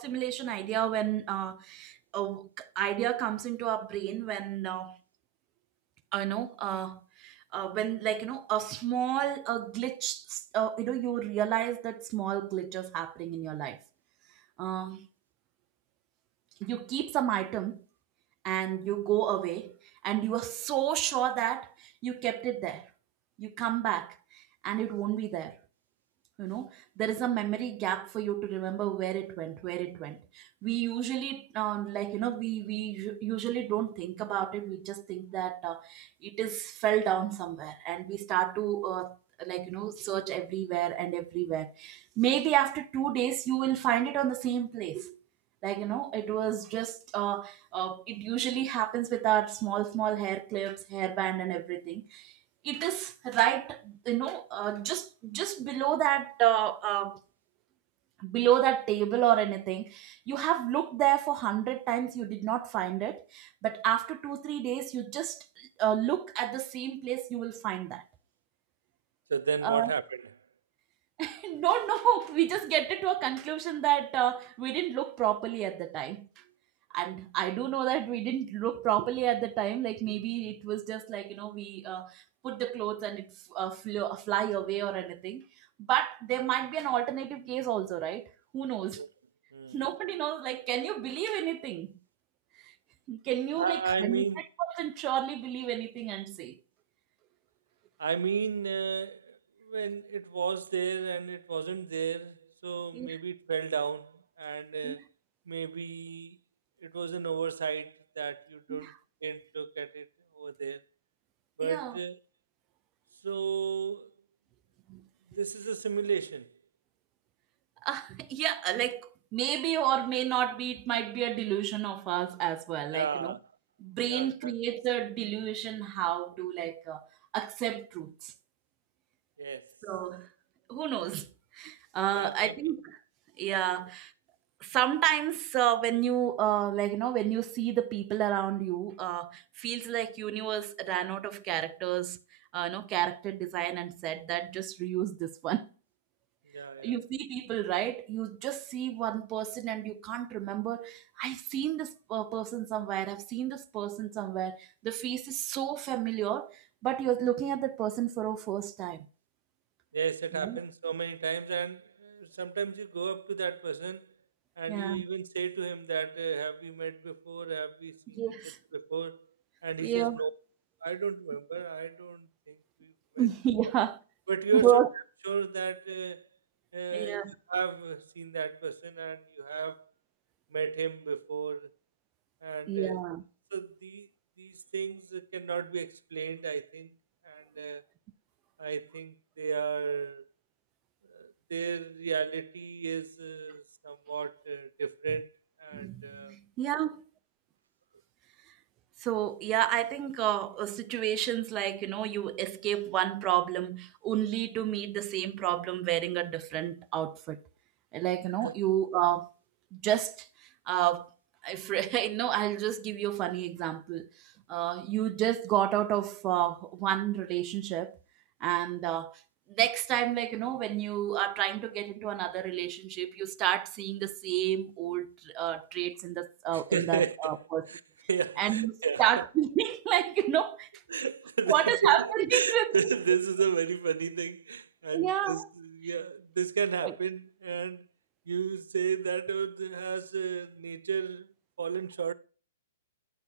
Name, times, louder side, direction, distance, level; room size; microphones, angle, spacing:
voice 1, 0.0-5.0 6.1-13.8 14.6-15.1 16.6-17.8 18.4-19.7 20.0-22.9 23.4-25.6 26.4-45.2 45.6-52.3 52.6-57.2 58.2-68.0 69.6-69.9 71.2-76.3 76.9-85.4 85.9-89.0 89.7-91.9 93.1-94.3 94.6-96.6 102.9-103.2 104.8-105.0 108.7-108.9 111.6-112.0 114.9-115.0 117.8-123.3 123.8-128.3 129.8-130.3 130.7-131.3 131.5-133.0 133.4-134.1 134.6-142.2 142.5-145.7 146.8-159.1 160.3-160.6 164.7-165.0 168.1-168.6 169.8-170.2 173.2-174.0 174.5-174.9 176.9-177.3 182.7-183.2 195.7-197.0 199.0-207.4 207.9-209.3 209.7-211.1 211.4-218.0 218.4-219.2 219.5-227.7 228.4-230.7 231.5-233.0 234.9-235.5 236.8-237.0, right 13 dB, 25° right, 0.4 m, -31 dB
voice 2, 69.3-70.2 89.0-89.1 89.5-89.9 93.6-94.4 98.0-105.0 105.5-106.4 106.8-108.9 109.2-110.1 110.3-110.8 111.6-112.2 113.2-114.1 115.3-116.5 122.9-123.4 124.1-124.5 129.4-129.7 132.1-132.5 146.5-146.9 159.9-164.1 164.6-168.2 168.7-169.3 169.6-170.3 170.8-173.3 174.3-174.8 175.2-176.3 176.7-177.2 177.5-179.8 180.5-181.7 182.4-183.0 183.5-184.1 184.4-186.9 187.2-187.8 188.6-190.2 191.1-195.3 195.6-196.3 208.4-208.5 226.5-227.4 227.7-227.8 228.1-229.3 230.9-237.9 238.3-241.3 241.6-242.1, right 7 dB, 90° right, 0.4 m, -33 dB
9.4 x 6.5 x 2.7 m
hypercardioid pair, 160°, 0 cm